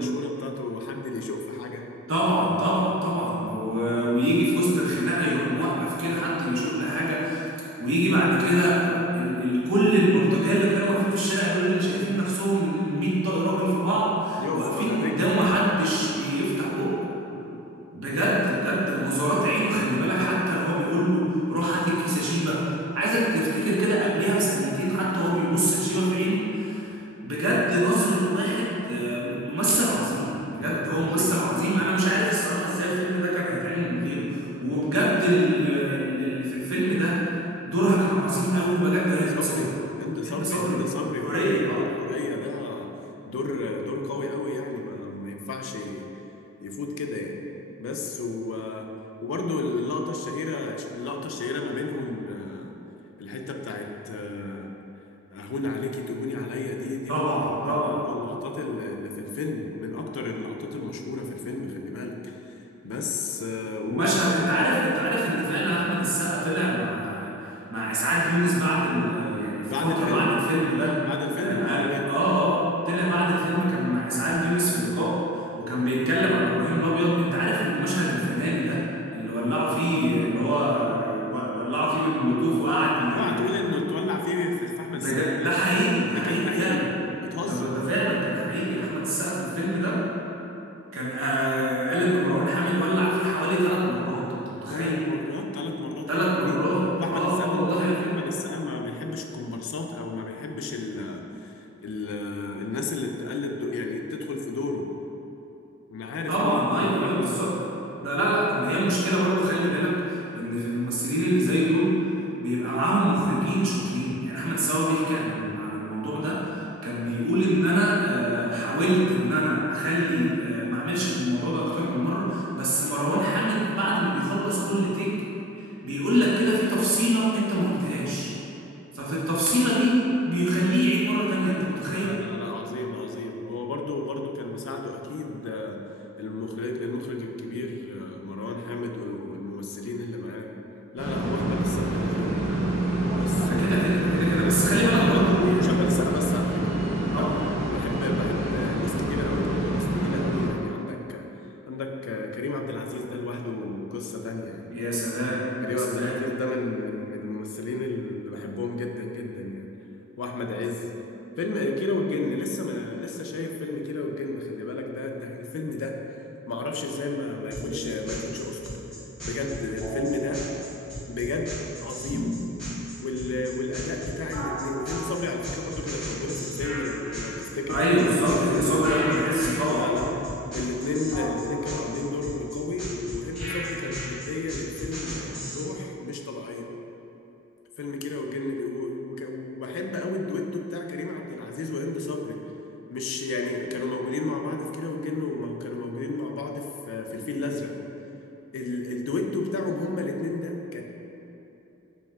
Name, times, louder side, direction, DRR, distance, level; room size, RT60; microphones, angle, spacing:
voice 1, 0.0-1.9 14.4-15.3 17.3-17.7 30.6-31.4 34.7-34.9 39.1-42.9 43.3-46.1 46.6-47.4 47.8-48.9 49.2-52.8 53.2-54.7 55.3-64.3 69.7-70.4 71.0-72.1 82.9-85.6 86.1-86.8 87.2-87.8 94.7-96.7 97.0-104.9 105.9-107.4 131.9-135.8 136.2-140.5 140.9-142.4 143.1-143.8 144.4-144.6 145.0-145.3 145.6-146.7 147.1-147.3 147.6-154.7 155.3-159.7 160.2-160.9 161.4-166.0 166.5-168.8 169.2-170.4 171.1-172.4 173.0-177.8 178.3-178.9 179.7-180.2 180.5-186.7 187.8-192.4 192.9-197.8 198.5-200.8, left 3 dB, 75° left, 3 dB, 0.3 m, -32 dB
voice 2, 2.1-7.5 7.8-16.9 17.9-22.6 22.9-27.0 27.2-37.4 37.6-39.6 40.2-40.8 41.2-41.9 57.1-58.0 63.9-67.3 67.7-70.9 71.4-78.8 79.1-83.5 84.9-86.8 87.3-90.0 90.9-95.0 96.1-98.1 106.3-107.5 108.0-111.9 112.4-125.1 125.8-128.3 128.9-129.9 130.2-132.1 143.4-145.8 147.1-147.4 154.7-155.4 155.7-156.1 177.7-180.1, equal, 85° right, -6 dB, 0.8 m, -24 dB
sound 1, 141.0-150.5, right 1 dB, 35° right, 0.5 m, -26 dB
sound 2, 167.5-185.6, equal, 5° left, 1.2 m, -35 dB
3.3 x 2.7 x 3.2 m, 3.0 s
head